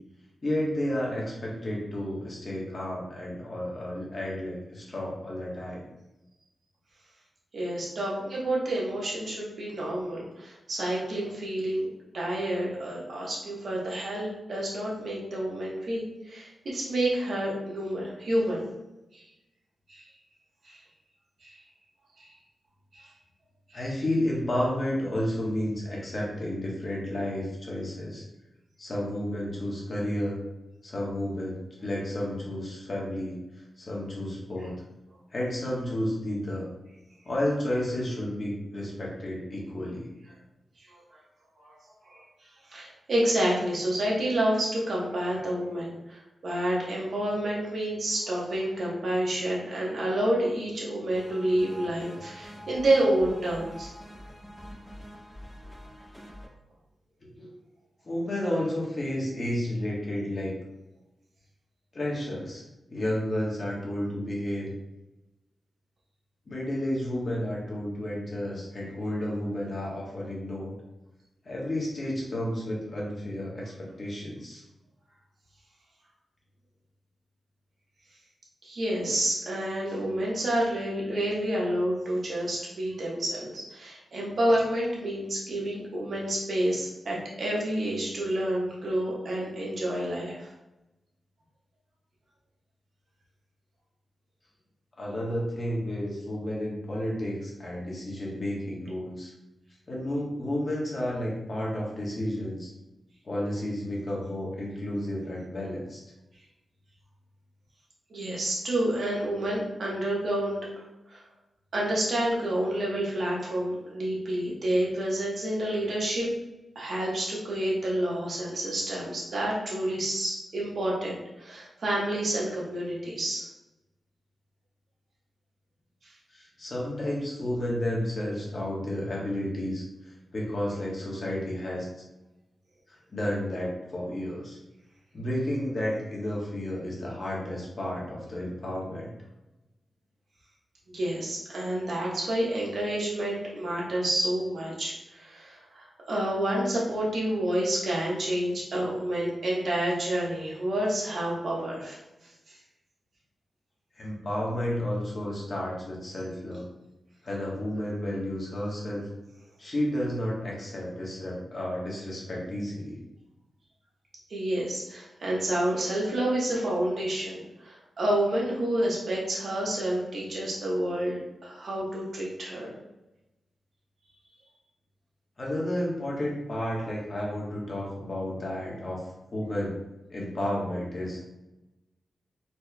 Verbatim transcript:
Yet they are expected to stay calm and uh, uh, and like strong all the time. Yes, talking about the emotion should be normal. Cycling, feeling tired, or asking for the help does not make the woman weak. It's make her human. Human. I feel empowerment also means accepting different life choices. Some women choose career, some women like some choose family, some choose both, and some choose neither. All choices should be respected equally. Exactly. Society loves to compare the woman, but empowerment means stopping comparison and allowed each woman to live life in their own terms. Women also face age-related like pressures. Young girls are told to behave, middle-aged women are told to adjust, and older women are often ignored. Every stage comes with unfair expectations. Yes, and women are rare- rarely allowed to just be themselves. Empowerment means giving women space at every age to learn, grow, and enjoy life. Another thing is women in politics and decision-making roles. When wo- women are like part of decisions, policies become more inclusive and balanced. Yes, true, and women underground understand ground level platform deeply. Their presence in the leadership helps to create the laws and systems that truly is important families and communities. Sometimes women themselves doubt their abilities because like society has done that for years. Breaking that inner fear is the hardest part of the empowerment. Yes, and that's why encouragement matters so much. Uh, one supportive voice can change a woman's entire journey. Words have power. Empowerment also starts with self-love. When a woman values herself, she does not accept disrespect, uh, disrespect easily. Yes, and self love is a foundation. A woman who respects herself teaches the world how to treat her. Another important part, like I want to talk about that of women empowerment is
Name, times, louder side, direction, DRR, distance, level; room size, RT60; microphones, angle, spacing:
voice 1, 0.4-5.8 23.7-28.2 28.8-30.4 30.8-33.4 33.8-34.7 35.3-36.7 37.2-40.1 57.4-57.5 58.1-60.5 61.9-62.6 62.9-64.7 66.5-70.7 71.4-74.6 95.0-99.3 99.9-102.7 103.2-106.0 126.3-129.8 130.3-131.9 132.9-134.6 135.1-139.1 154.0-156.6 157.2-159.1 159.6-163.0 175.4-179.8 180.1-181.2, left 1 dB, 45° left, -4 dB, 1.2 m, -31 dB
voice 2, 7.5-11.9 12.1-18.7 19.1-19.2 19.9-20.1 20.6-20.8 21.4-21.5 22.2-22.3 22.9-23.0 23.7-23.8 40.9-41.0 41.6-41.7 42.1-42.2 42.7-53.9 54.6-54.7 78.6-90.5 108.1-110.6 111.1-111.2 111.7-116.3 116.7-123.4 140.9-152.0 164.3-172.7, right 1 dB, 65° right, -4 dB, 1.2 m, -29 dB
sound 1, 51.1-56.5, equal, 5° right, 0.7 m, -45 dB
4.2 x 3.0 x 2.3 m, 0.96 s
cardioid pair, 80°, 0 cm